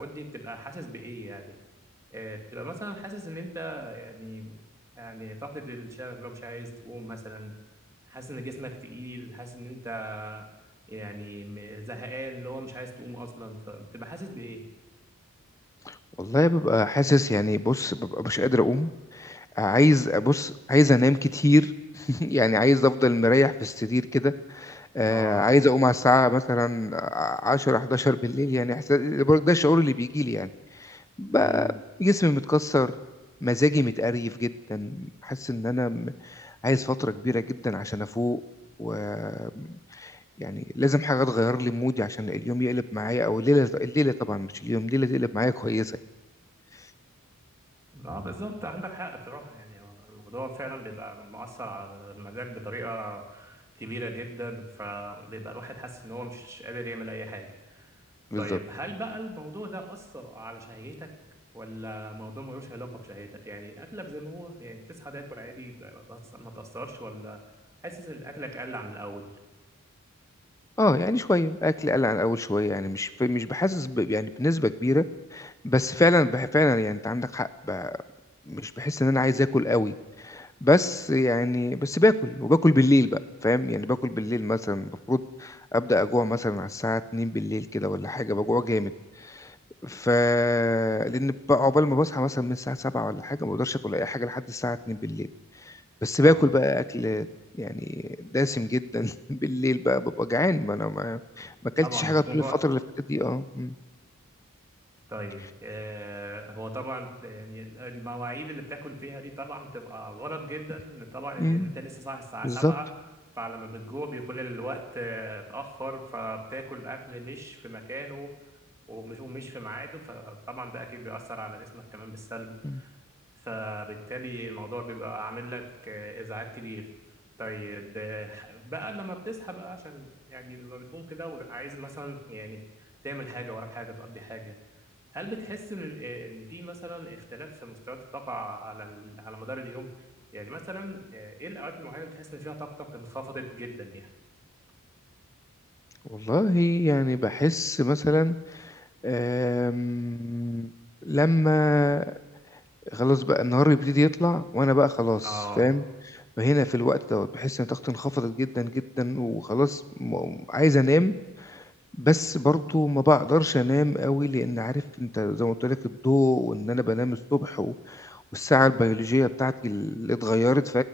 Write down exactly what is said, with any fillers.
دي بتبقى حاسس بإيه يعني؟ آآ بتبقى مثلًا حاسس إن أنت يعني يعني فاقد الشغف اللي هو مش عايز تقوم مثلًا، حاسس إن جسمك تقيل، حاسس إن أنت يعني م زهقان اللي هو مش عايز تقوم أصلًا، فبتبقى حاسس بإيه؟ والله بابقى حاسس يعني بُص، بابقى مش قادر أقوم، عايز بُص، عايز أنام كتير يعني عايز أفضل مريّح في السرير كده، آآ آه. عايز أقوم على الساعة مثلًا عشرة، حداشر بالليل يعني إحسا برضه ده الشعور اللي بييجي لي يعني. ب إمم. جسمي متكسّر، مزاجي متقريف جدًا، حاسس إن أنا م عايز فترة كبيرة جدًا عشان أفوق، وآمم يعني لازم حاجة تغيّر لي مودي عشان اليوم يقلب معايا أو الليلة الليلة طبعًا مش اليوم، الليلة تقلب معايا كويسة. آه بالضبط، عندك حق بصراحة يعني هو الموضوع فعلًا بيبقى مأثّر على المزاج بطريقة كبيرة جدًا، فبيبقى الواحد حاسس إن هو مش قادر يعمل أي حاجة. طيب بالضبط. هل بقى الموضوع ده أثّر على شهيتك والّا الموضوع ما لوش علاقة بشهيتك؟ يعني أكلك زي ما هو، يعني بتصحى تاكل عادي ما تأث ما تأثّرش والّا حاسس إن أكلك قَل عن الأول؟ آه، يعني شوية، أكلي قَل عن الأول شوية، يعني مش ف مش باحاسس ب يعني بنسبة كبيرة، بس فعلًا بح فعلًا يعني أنت عندك حق ب مش باحس إن أنا عايز آكل أوي، بس يعني بس باكل، وباكل بالليل بقى فاهم، يعني باكل بالليل مثلًا المفروض أبدأ أجوع مثلًا على الساعة اتنين كده والّا حاجة، باجوع جامد، ف لإن ب عقبال ما باصحى مثلًا من الساعة سبعة والّا حاجة، ما باقدرش آكل أي حاجة لحد الساعة اتنين، بس باكل آه. بقى أكل يعني دسم جدًا بالليل بقى بابقى جعان، ما أنا ما ما أكلتش طبعًا حاجة طول بيكون الفترة اللي وقت فاتت دي آه، إمم. طيب آآ هو طبعًا يعني ال المواعيد اللي بتاكل فيها دي طبعًا بتبقى غلط جدًا، إن طبعًا إن إمم، أنت لسه صاحي الساعة بالضبط، سبعة فعلى ما بتجوع بيكون الوقت آه، اتأخر، فبتاكل أكل مش في مكانه ومش ومش في ميعاده، فطبعًا ده أكيد بيأثّر على جسمك كمان بالسلب، إمم. فبالتالي الموضوع بيبقى عامل لك آه، إزعاج كبير. طيب ح بقى لمّا بتصحى بقى عشان يعني لمّا بتقوم كده وعايز مثلًا يعني تعمل حاجة، وراك حاجة، تقضّي حاجة، هل بتحس إن آآ إن في مثلًا اختلاف في مستويات الطاقة على ال على مدار اليوم؟ يعني مثلًا آآ إيه الأوقات المعينة اللي بتحس إن فيها طاقتك انخفضت جدًا يعني؟ والله يعني باحس مثلًا آمم، لمّا خلاص بقى النهار يبتدي يطلع وأنا بقى خلاص آه. فاهم، فهنا في الوقت دوّة باحس إن طاقتي انخفضت جدًا، جدًا وخلاص م عايز أنام، بس برضه ما باقدرش أنام أوي لإن عارف أنت زي ما قُلت لك الضوء وإن أنا بانام الصبح و والساعة البيولوجية بتاعتي اللي اتغيّرت ف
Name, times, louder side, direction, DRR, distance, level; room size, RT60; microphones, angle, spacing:
voice 1, 0.0-1.4 2.1-4.5 5.0-7.5 8.1-10.4 10.9-14.6 25.1-25.5 31.4-31.6 47.9-57.9 58.4-61.1 61.5-67.4 67.8-69.3 96.2-96.4 101.4-101.5 101.8-102.6 105.1-112.9 113.3-118.3 118.9-122.9 123.4-126.9 127.4-132.6 133.0-134.6 135.1-139.9 140.3-144.1 155.2-155.7, right 1 dB, 15° right, 3 dB, 2.5 m, -39 dB
voice 2, 15.9-31.7 32.0-32.9 33.4-38.4 38.8-46.0 46.8-46.9 58.3-58.6 70.8-75.0 75.3-78.0 78.5-88.9 89.2-89.6 89.8-95.3 95.6-97.3 97.6-102.8 103.1-103.7 111.4-111.7 112.4-112.7 122.6-122.8 146.1-150.7 151.0-152.1 152.9-161.6 162.0-170.8, left 1 dB, 15° left, 13 dB, 0.6 m, -24 dB
19.5 x 18.0 x 7.8 m, 1.2 s
head